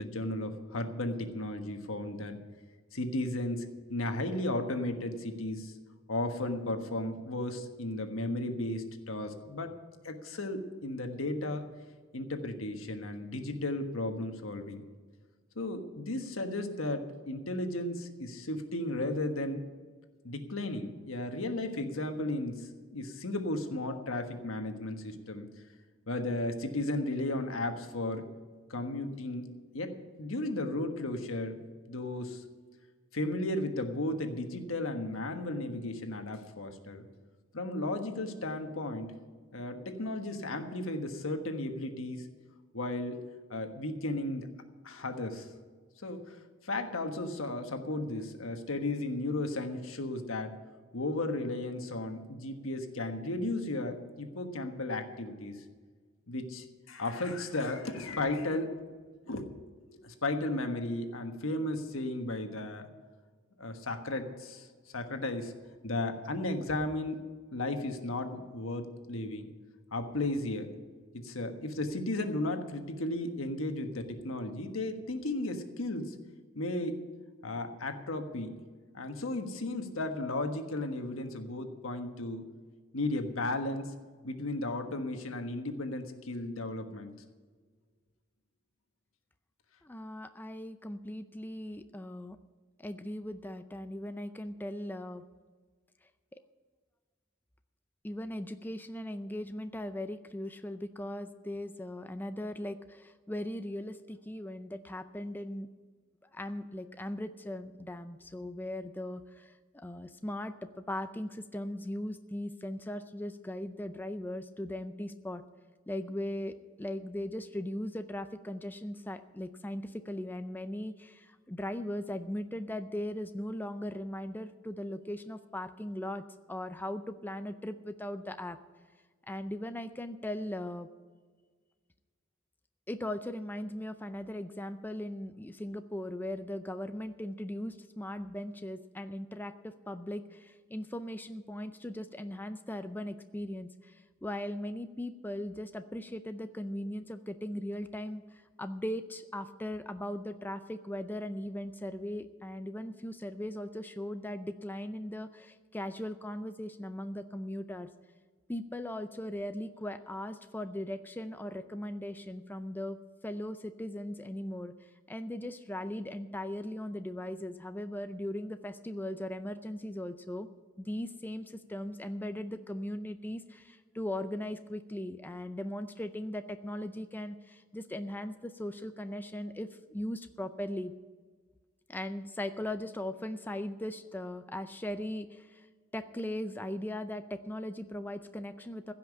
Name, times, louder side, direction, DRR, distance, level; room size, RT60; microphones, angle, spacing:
voice 1, 0.0-2.4 2.9-5.7 6.1-9.7 10.0-11.6 12.1-14.8 15.5-19.6 20.2-25.5 26.1-28.2 28.7-29.5 29.7-31.6 31.9-32.4 33.1-37.1 37.5-39.1 39.5-42.3 42.7-43.2 43.5-44.5 44.8-45.5 46.0-46.4 46.6-50.5 50.9-55.6 56.3-58.8 59.3-59.5 59.9-62.9 63.6-64.7 64.9-65.5 65.8-67.2 67.5-69.5 69.9-70.7 71.1-76.1 76.5-76.9 77.4-78.5 78.9-82.5 82.9-83.9 84.2-87.1, left 2 dB, 85° left, 6 dB, 1.4 m, -34 dB
voice 2, 89.8-92.4 92.8-95.2 96.3-96.4 98.0-105.7 106.3-115.4 115.9-126.2 126.5-128.6 129.3-130.9 132.9-157.9 158.5-163.0 163.2-170.5 170.8-180.9 181.9-185.7 185.9-188.9, left 1 dB, 10° left, 9 dB, 0.4 m, -39 dB
16.0 x 5.9 x 9.7 m, 1.5 s
head